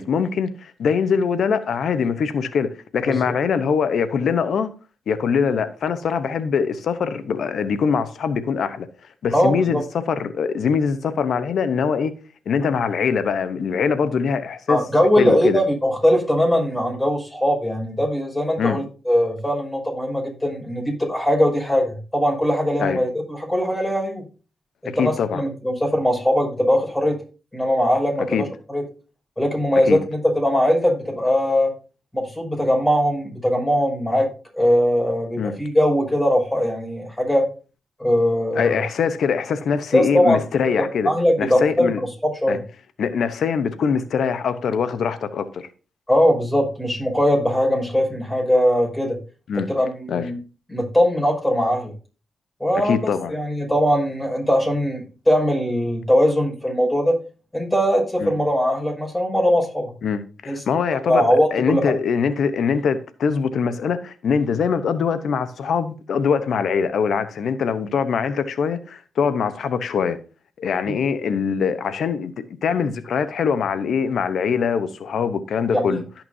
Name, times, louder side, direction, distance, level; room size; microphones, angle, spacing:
voice 1, 0.0-4.7 5.1-8.9 9.2-12.1 12.5-14.8 15.2-15.6 18.6-18.8 22.8-23.0 24.9-25.4 28.3-28.4 29.9-30.0 35.4-35.5 38.5-41.1 41.4-42.0 42.5-42.6 43.0-45.7 49.5-49.7 50.1-50.3 52.8-53.3 58.2-58.3 60.0-70.2 70.6-76.0, left 6 dB, 75° left, 0.9 m, -23 dB
voice 2, 9.3-9.8 14.7-24.2 24.8-27.2 27.5-28.8 29.4-31.7 32.1-34.3 34.5-37.5 38.0-38.8 39.9-40.4 40.8-42.1 42.4-42.6 46.1-49.2 49.5-50.4 50.7-51.9 52.6-57.2 57.5-59.9 60.5-60.6 61.1-61.8 75.7-76.0, equal, 10° left, 5.7 m, -20 dB
16.5 x 5.9 x 2.8 m
cardioid pair, 60°, 0 cm